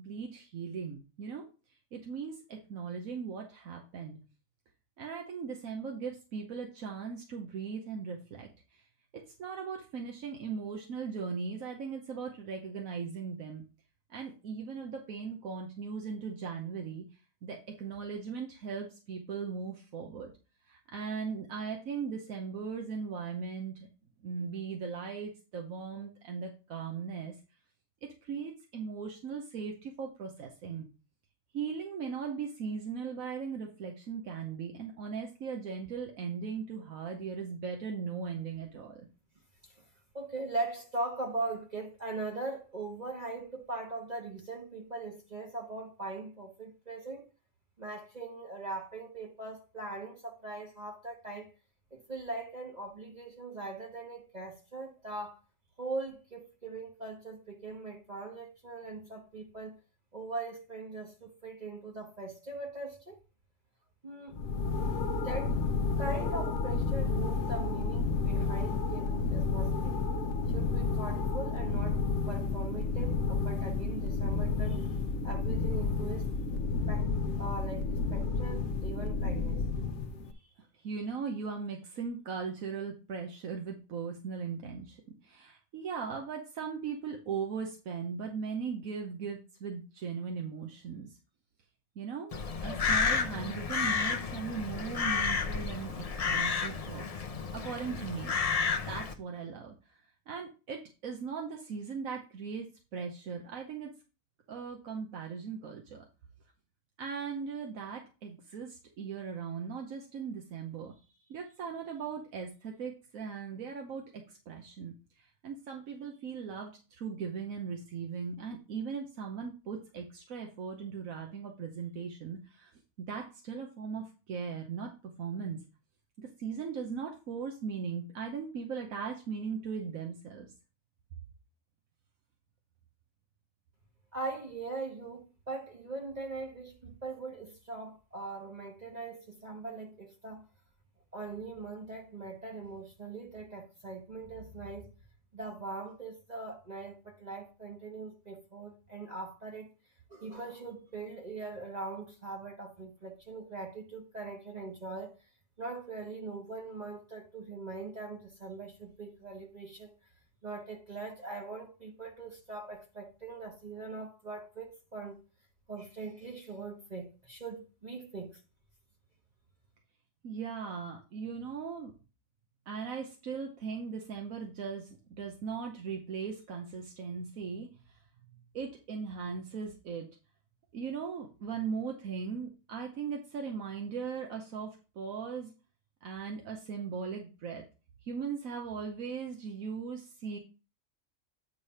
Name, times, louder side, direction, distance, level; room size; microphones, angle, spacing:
voice 1, 0.0-4.2 5.0-8.8 9.4-13.6 14.1-17.0 17.4-20.3 20.7-23.9 24.2-27.3 28.2-30.9 31.5-39.1 80.3-91.2 92.0-97.0 97.5-100.0 100.3-103.9 104.5-106.0 107.0-110.9 111.3-122.7 123.0-124.9 125.2-125.6 126.2-130.5 170.2-171.9 172.7-178.0 178.5-180.1 180.7-185.5 186.0-187.6 188.0-190.4, right 6 dB, 85° right, 1.3 m, -39 dB
voice 2, 40.1-47.3 47.8-51.5 51.9-55.4 55.8-59.8 60.1-63.2 64.0-64.4 64.9-65.6 66.0-70.0 70.5-74.9 75.2-76.3 76.9-77.1 77.4-79.7 134.1-140.5 141.1-144.9 145.3-149.7 150.1-155.1 155.6-159.9 160.4-165.2 165.7-168.4, right 3 dB, 35° right, 1.1 m, -41 dB
sound 1, 64.3-80.3, left 4 dB, 60° left, 1.0 m, -31 dB
Crow, 92.3-99.1, left 5 dB, 45° left, 0.5 m, -31 dB
9.2 x 3.3 x 5.5 m
omnidirectional pair, 1.4 m